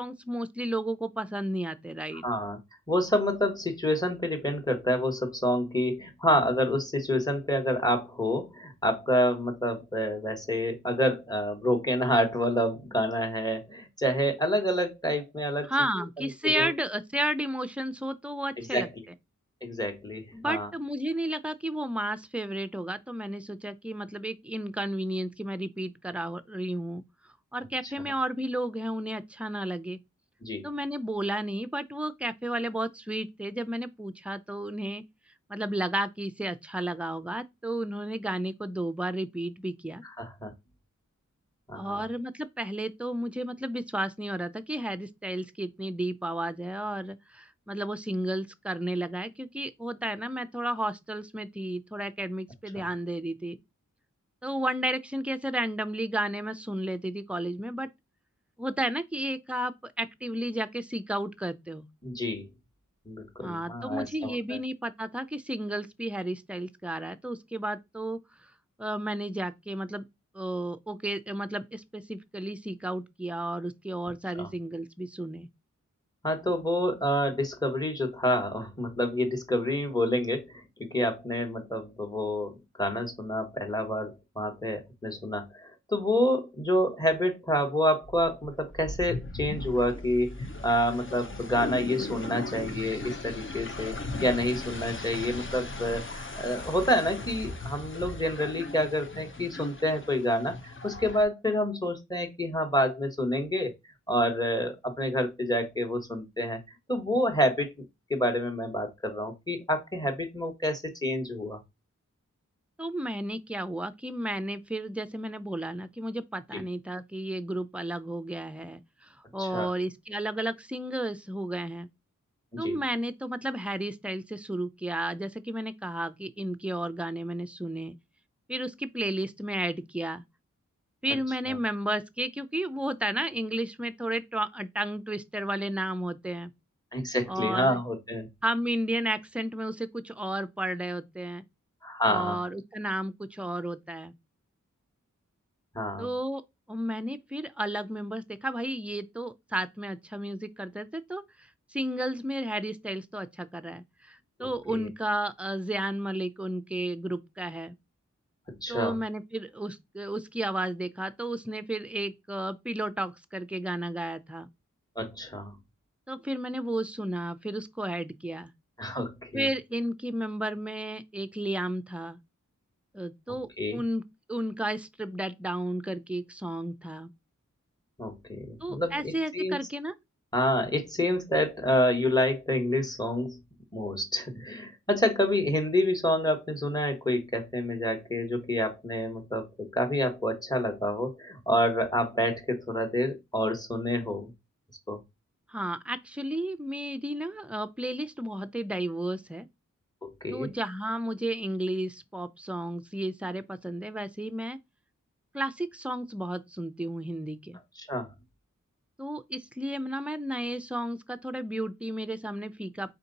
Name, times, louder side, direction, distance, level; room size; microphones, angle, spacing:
voice 1, 0.0-2.2 15.6-18.9 20.3-27.0 27.5-30.0 30.6-35.0 35.5-40.0 41.7-53.6 54.4-57.9 58.6-61.9 63.4-68.5 68.8-70.0 70.3-75.5 112.8-121.9 122.6-128.0 128.5-130.2 131.0-136.5 137.3-137.8 138.4-141.4 142.1-144.1 146.0-146.4 146.7-157.7 158.7-164.5 166.1-168.5 169.3-172.2 172.9-174.0 174.3-177.1 178.6-179.9 195.5-199.5 200.3-204.6 205.3-207.6 209.0-213.0, right 1 dB, 5° right, 0.5 m, -33 dB
voice 2, 2.2-2.6 2.9-15.7 16.5-16.7 18.7-18.9 19.6-20.7 30.4-30.6 40.2-40.5 41.7-42.1 52.8-52.9 62.0-62.5 63.1-64.4 74.4-74.5 76.2-93.9 94.2-103.7 104.1-106.6 106.9-107.7 108.1-111.6 116.5-116.6 119.4-119.7 122.5-122.8 136.9-138.3 141.8-142.4 145.7-146.1 154.4-154.9 158.6-159.0 164.9-165.5 168.8-169.5 173.6-173.8 178.0-179.6 180.3-183.4 183.7-194.3 194.9-195.0 200.0-200.5 207.8-208.1, equal, 10° left, 1.4 m, -28 dB
sound 1, 88.0-101.2, left 2 dB, 40° left, 0.7 m, -38 dB
4.5 x 2.8 x 3.9 m
wide cardioid pair, 50°, 32 cm